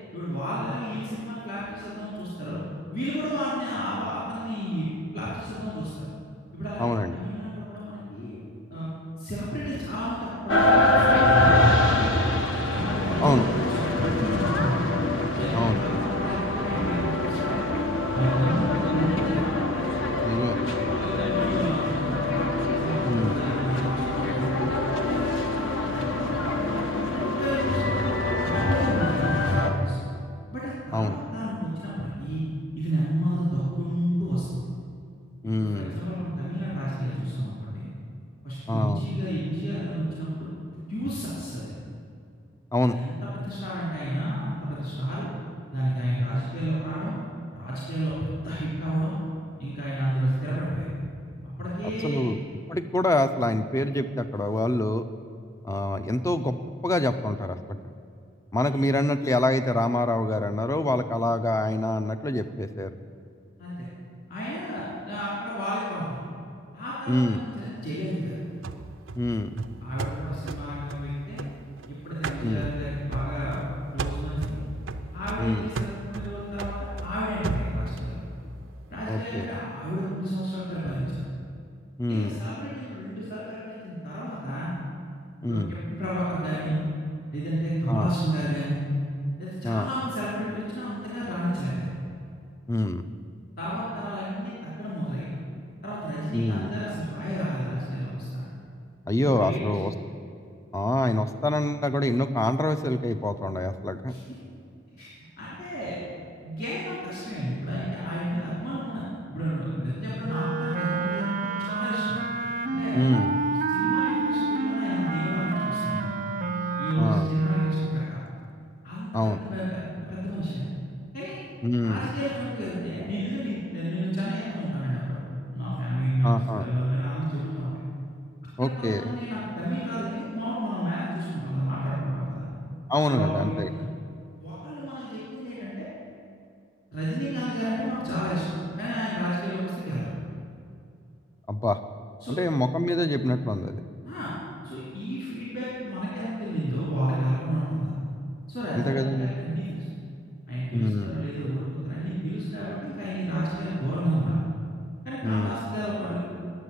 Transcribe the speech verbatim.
ఇప్పుడు వాళ్ళు ఈ సినిమా క్లాప్ చేద్దాం చూస్తారు, వీళ్ళు కూడా వాడిని అతన్ని క్లాప్ చేద్దాం చూస్తారు. ఇప్పుడు అవునండి. సెపరేట్ చాలా అవును అవును అవును. ఇది నెమ్మదిగా తగ్గుకుంటూ వస్తుంది. ఫర్ హ్మ్. ఎగ్జాంపుల్ మనం తమిళనాడు రాజకీయాలు చూసామనుకోండి. ఫస్ట్ ఆ! ఎన్‌జీగా 'ఎన్‌జీఆర్' గారు వచ్చినప్పుడు హ్యూజ్ సక్సెస్ అది. అవును. ఆయన ఎంత పెద్ద స్టార్ అంటే ఆయన అంత పెద్ద స్టార్. దానికి ఆయన రాజకీయాల్లోకి రావడం, రాజకీయాల్లో పెద్ద హిట్ అవ్వడం, ఇంకా ఆయన అందులో స్థిరపడిపోయారు. అప్పటికే అసలు ఇప్పటికి కూడా అసలు ఆయన పేరు చెప్తే అక్కడ వాళ్ళు ఆహ్, ఎంతో గొప్పగా చెప్తుంటారు అసలక. మనకు మీరన్నట్లు ఎలా అయితే రామారావు గారన్నారో వాళ్ళకి అలాగా ఆయన అన్నట్లు చెప్పేసారు. అంతే. ఆయన ఆహ్, అక్కడ వాళ్ళకి పడుతుంది. ఆ తర్వాత హ్మ్. ఏమొచ్చారు 'జయలలిత' గారు. హ్మ్. ఆవిడ కూడా సినిమా రంగం వ్యక్తే. ఇప్పటికి హ్మ్. 'ఎన్‌టీఆర్' గారికి బాగా క్లోజ్ మనిషి. ఆవిడ ఏం హ్మ్. చేశారు కొన్ని రోజుల తర్వాత ఆవిడ ఎంటర్ అయ్యారు రాజకీయాల్లో. రాజకీయాల్లో ఓకే. అంటే ఆవిడ మూడు సంవత్సరాలు పరిపాలించారు. ఇక హ్మ్. సెలబ్రిటీలు రెండు సార్లు పరిపాలించిన తర్వాత ఇప్పుడు హ్మ్. 'కెప్టెన్ ప్రభాకర్' గాని, లేదంటే ఆ! 'కమల్ హాసన్' గారు గాని, లేదా ఆ! చాలా మంది సెలబ్రిటీలొచ్చినా అంతగా రాణించలేకపోయారు. హ్మ్. తర్వాత తరాలన్నీ తగ్గడం మొదలయ్యాయి. తర్వాత హ్మ్. 'రజనీకాంత్' గారు అసలు రాయే రాలేదు రాజకీయాల్లోకి వస్తానని. అయ్యో! ఇప్పుడు అసలు లేటెస్ట్ వస్ ఆ! ఆయనొస్తానన్నా కూడా ఎన్నో కాంట్రోవర్సీ‌లకయిపోతుండాయి అసలక. అంటే గెలవడం కష్టమే అండి. ఇప్పుడు ఆయనకి ఆయన మీద అభిమానం ఉన్న ఇప్పుడు నిజం చెప్పాలంటే నాకు కూడా 'రజనీ' గారంటే చాలా ఇష్టం. అంటే హ్మ్. సినిమా ఇండస్ట్రీలోనే ఆయన దైవంలాగా చూస్తాను నేను. ఈ ఒక ఆ! సినిమా ఇండస్ట్రీ ప్రకారం. అంత అవును. పెద్ద పెద్ద పెద్ద మనిషి ఆయన. కానీ హ్మ్. రాజకీయాలకంటూ ఎళ్తే నేనిది నేను నేను చెన్నై ఎళ్తూ ఉంటానండి అప్పుడప్పుడు. మా ఫ్యామిలీ మెంబర్స్‌తో ఆహా! వెళ్ళడం గాని అలాంటివి జరుగుతా ఉంటాయి. అక్కడ ఓకే. కొంతమంది నాకు తమిళ్ రాదు గాని మామూలుగా మనం మేనేజ్ చేసుకుంటాం కదా! మాట్లాడుకుంటాం కదా! అవును గదా! వాళ్ళు అంతే. కొంతమంది వాళ్ళు మనకు చెప్పిందేంటంటే 'రజనీకాంత్' గారంటే మాకు చాలా ఇష్టం. కానీ ఆయన రాజకీయాల్లోకొస్తే గెలవరు. అబ్బా! సో అంటే మొఖం మీదే చెప్పినట్లుందది. ఆ! సో ఈ ఫీడ్‌బ్యాక్ మనకెంతెళ్ళిందో వాళ్ళకెళ్ళకుండా ఉంటుందా? సో అంతే 'రజనీకాంత్' గదండీ! గారికి అన్నీ తెలుసు. ఆయన హ్మ్. గెలుస్తారో లేదో ఓడిపోతారో అన్నీ తెలుసు కాబట్టి ఇంక ఆయన ఈ రాజకీయాలకు దూరంగా ఉన్నారు. కానీ 'కమల్ హ్మ్. హాసన్' గారు ఒక అడుగు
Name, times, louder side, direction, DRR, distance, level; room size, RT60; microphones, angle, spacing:
voice 1, 0.1-2.6 2.9-6.1 6.5-8.4 8.7-8.9 9.2-11.8 12.5-14.9 15.3-17.6 18.1-19.5 20.9-22.2 22.7-24.6 25.0-25.4 25.9-26.3 27.4-30.0 30.5-32.4 32.7-34.6 35.6-37.9 38.4-40.5 40.9-41.7 42.8-45.3 45.7-47.2 47.5-49.2 49.6-50.9 51.6-52.3 52.7-52.8 58.6-58.8 63.6-63.8 64.3-66.2 66.7-68.4 69.8-71.4 71.9-73.6 73.9-74.6 75.1-78.2 78.9-81.2 82.1-84.7 85.5-86.8 87.3-88.8 89.4-91.9 93.6-95.3 95.8-98.5 99.2-99.8 104.1-104.2 105.0-105.1 105.4-106.0 106.4-109.0 109.3-112.2 112.7-113.0 113.7-116.1 116.8-118.2 118.8-120.7 121.1-121.4 121.8-127.7 128.6-132.5 133.1-133.9 134.3-135.9 136.9-140.1 142.2-142.4 144.0-144.3 144.6-147.9 148.5-149.9 150.5-154.4 155.0-156.2, equal, 50° left, -8 dB, 3.0 m, -31 dB
voice 2, 6.8-7.2 13.2-13.4 15.5-15.8 20.2-20.6 23.0-23.4 30.9-31.2 35.4-36.1 38.7-39.1 42.7-43.0 52.0-52.4 52.7-55.0 55.6-57.8 58.5-62.9 67.1-67.4 69.2-69.6 72.4-72.7 75.4-75.7 79.1-79.5 82.0-82.4 85.4-85.8 87.9-88.1 89.6-89.9 92.7-93.0 96.3-96.7 99.1-99.9 100.7-104.1 112.9-113.4 117.0-117.3 119.1-119.4 121.6-122.0 126.2-126.7 128.6-129.1 132.9-133.7 141.5-141.8 142.3-143.8 148.7-149.3 150.7-151.1 155.2-155.5, left 1 dB, 15° left, 11 dB, 0.4 m, -26 dB
sound 1, 10.5-29.7, left 2 dB, 75° left, 1.2 m, -25 dB
sound 2, 68.6-71.9 72.2-73.7 74.0-78.1, right 2 dB, 85° right, 0.6 m, -34 dB
Wind instrument woodwind instrument, 110.2-118.1, right 3 dB, 45° right, 0.5 m, -28 dB
9.9 x 7.6 x 9.4 m, 2.4 s
head